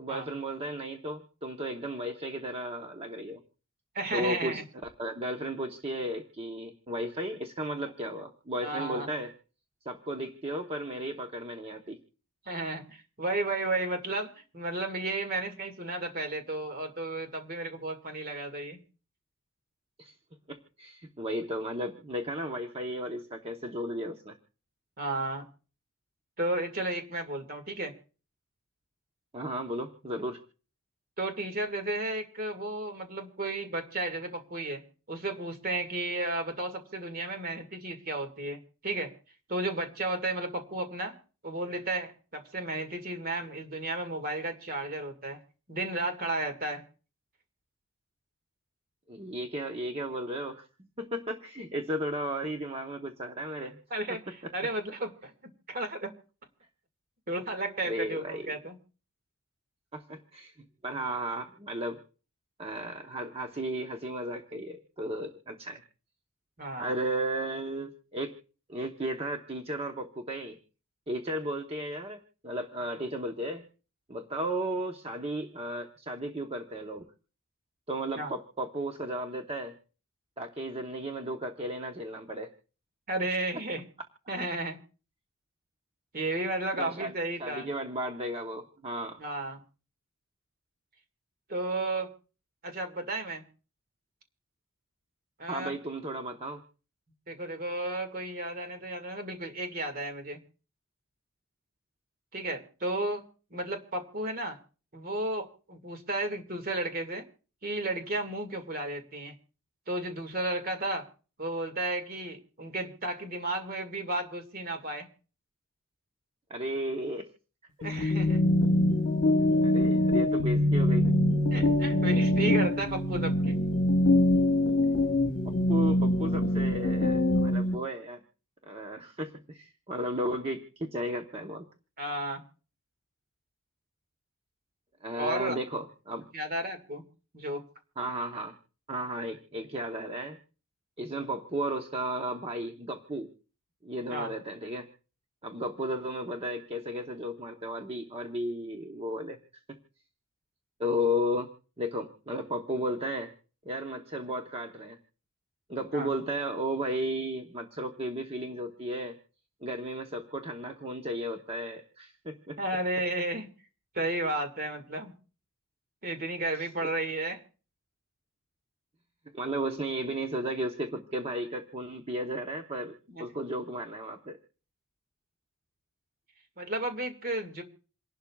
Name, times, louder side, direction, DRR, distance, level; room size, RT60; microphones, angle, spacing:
voice 1, 0.0-3.4 4.1-4.6 5.0-9.3 9.8-12.0 20.0-20.1 20.5-24.4 29.3-30.4 49.1-50.6 51.0-53.8 54.1-54.2 57.8-58.6 59.9-60.5 60.8-62.0 62.6-65.8 66.8-68.3 68.7-70.6 71.1-73.7 74.1-77.1 77.9-79.7 80.4-82.5 86.7-87.1 87.4-89.2 95.5-96.6 116.5-117.3 119.6-121.1 125.4-128.2 128.6-131.7 135.0-136.3 138.0-138.5 138.9-140.4 141.0-143.3 143.8-144.9 145.4-149.4 149.7-149.8 150.8-151.5 151.8-153.3 153.6-155.0 155.7-159.1 159.6-162.6 166.5-166.9 169.3-172.9 173.2-174.4, equal, 30° right, 4 dB, 0.9 m, -34 dB
voice 2, 3.9-4.6 8.6-9.1 12.5-18.8 25.0-25.5 26.4-27.9 31.2-34.8 35.1-38.6 38.8-39.1 39.5-41.1 41.4-45.4 45.7-46.8 53.9-55.3 55.7-56.1 57.3-58.8 66.6-67.0 78.2-78.3 83.1-83.9 84.3-84.8 86.1-87.7 89.2-89.6 91.5-92.1 92.6-93.4 95.4-95.8 97.3-100.4 102.3-103.2 103.5-104.6 104.9-107.2 107.6-109.3 109.9-111.1 111.4-115.1 117.8-118.5 121.5-123.6 132.0-132.4 135.2-135.6 136.3-137.0 137.3-137.6 144.1-144.3 155.9-156.1 162.6-163.5 163.9-165.1 166.0-167.4 173.1-173.2 176.6-177.6, right 2 dB, 45° right, 6 dB, 1.9 m, -33 dB
sound 1, 117.8-127.7, left 1 dB, 55° left, 1.2 m, -24 dB
28.0 x 11.5 x 2.3 m, 0.37 s
head